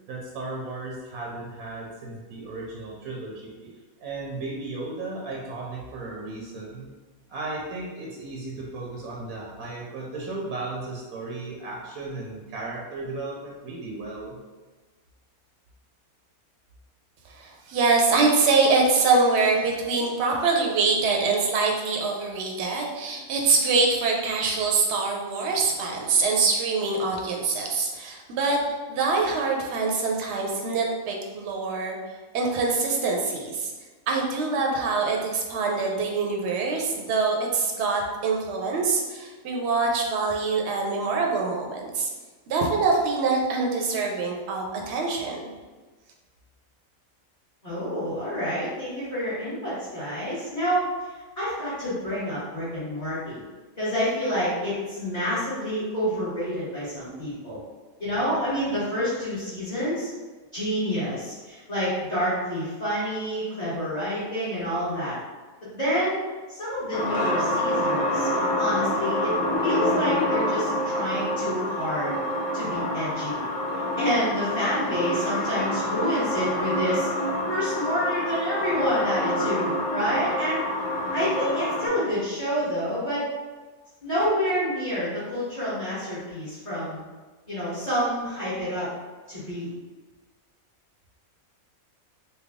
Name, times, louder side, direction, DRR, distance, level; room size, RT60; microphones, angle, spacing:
voice 1, 0.1-3.5 4.0-6.9 7.3-14.4, right 2 dB, 85° right, -3 dB, 1.1 m, -35 dB
voice 2, 17.4-28.6 28.9-32.0 32.3-33.7 34.1-42.1 42.5-45.4, right 4 dB, 60° right, 0 dB, 0.8 m, -24 dB
voice 3, 47.6-50.8 51.4-53.4 53.8-57.6 58.0-60.1 60.5-65.2 65.7-66.2 66.5-69.3 69.6-72.1 72.5-73.4 74.0-77.1 77.4-80.6 81.1-83.3 84.0-87.0 87.5-88.9 89.3-89.7, equal, 30° left, -11 dB, 1.2 m, -28 dB
sound 1, 66.9-81.9, left 1 dB, 80° left, 1.1 m, -27 dB
3.3 x 2.2 x 3.5 m, 1.3 s
omnidirectional pair, 1.5 m